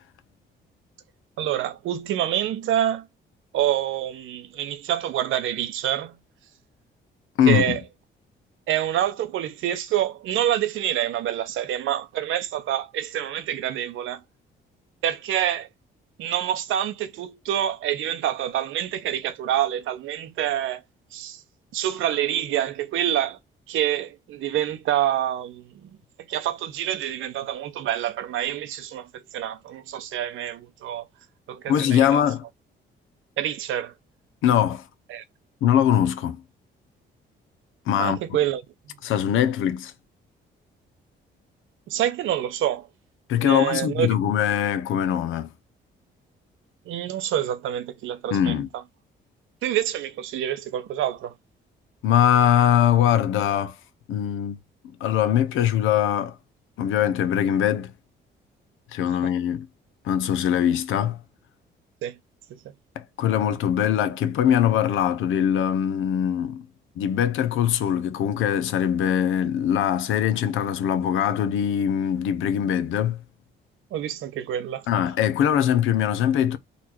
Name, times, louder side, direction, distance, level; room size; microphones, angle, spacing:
voice 1, 1.4-3.1 3.5-6.2 7.5-7.8 8.7-14.2 15.0-15.7 16.2-20.8 21.1-21.4 21.7-23.4 23.7-25.9 26.3-31.1 31.5-32.2 33.4-33.9 35.1-35.2 38.0-38.9 41.9-42.9 43.4-44.1 46.9-48.6 49.6-51.3 59.1-59.2 62.0-62.2 62.5-62.6 73.9-74.9, right 11 dB, 80° right, 0.9 m, -27 dB
voice 2, 7.4-7.8 31.7-32.4 34.4-34.9 35.6-36.4 37.9-38.2 39.0-39.9 43.3-45.5 48.3-48.7 52.0-53.8 54.1-54.6 55.0-56.4 56.8-57.9 58.9-59.7 60.0-61.2 63.0-66.6 67.0-73.2 74.9-76.6, left 10 dB, 80° left, 0.7 m, -22 dB
4.2 x 2.5 x 4.3 m
cardioid pair, 90°, 20 cm